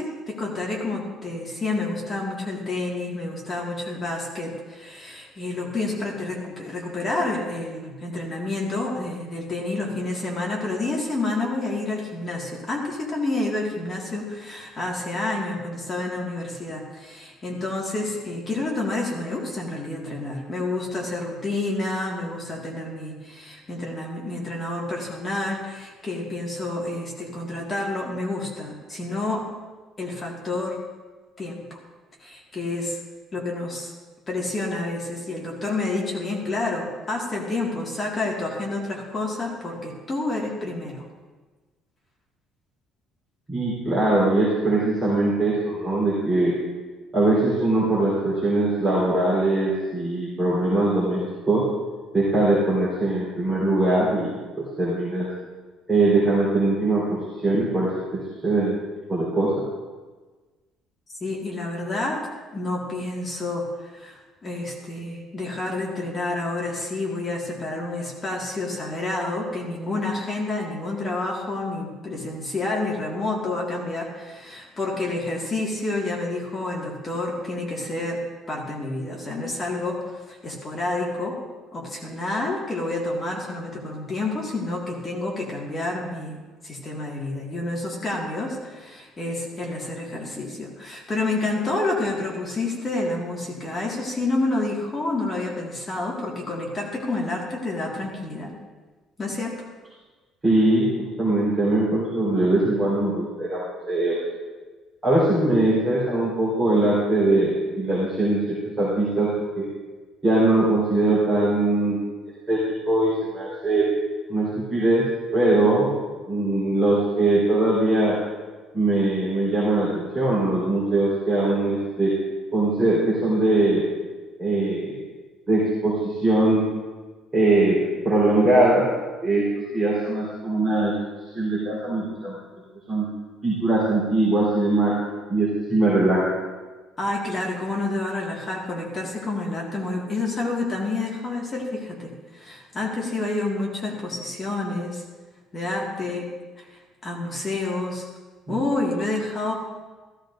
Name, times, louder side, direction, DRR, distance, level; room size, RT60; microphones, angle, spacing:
voice 1, 0.0-29.5 30.0-30.8 31.4-31.8 32.2-33.0 33.3-33.9 34.3-41.1 61.2-62.2 62.5-78.2 78.5-81.4 81.7-86.4 86.6-98.5 99.2-99.5 137.0-145.0 145.5-146.3 146.6-146.7 147.0-148.1 148.5-149.5, left 2 dB, 20° left, -2 dB, 1.9 m, -29 dB
voice 2, 43.5-46.5 47.1-51.6 52.1-54.3 54.6-55.3 55.9-57.2 57.4-58.7 59.1-59.6 100.4-100.9 101.2-104.2 105.0-109.3 109.6-109.7 110.2-112.1 112.5-112.6 112.9-113.9 114.3-115.0 115.3-115.9 116.3-118.2 118.7-122.1 122.5-123.8 124.4-124.9 125.5-126.6 127.3-127.8 128.0-128.9 129.2-129.4 129.7-130.9 131.3-132.3 132.9-133.1 133.4-135.0 135.3-136.2 148.5-148.6, right 2 dB, 15° right, -9 dB, 4.0 m, -21 dB
15.0 x 14.5 x 2.6 m, 1.3 s
cardioid pair, 165°, 0 cm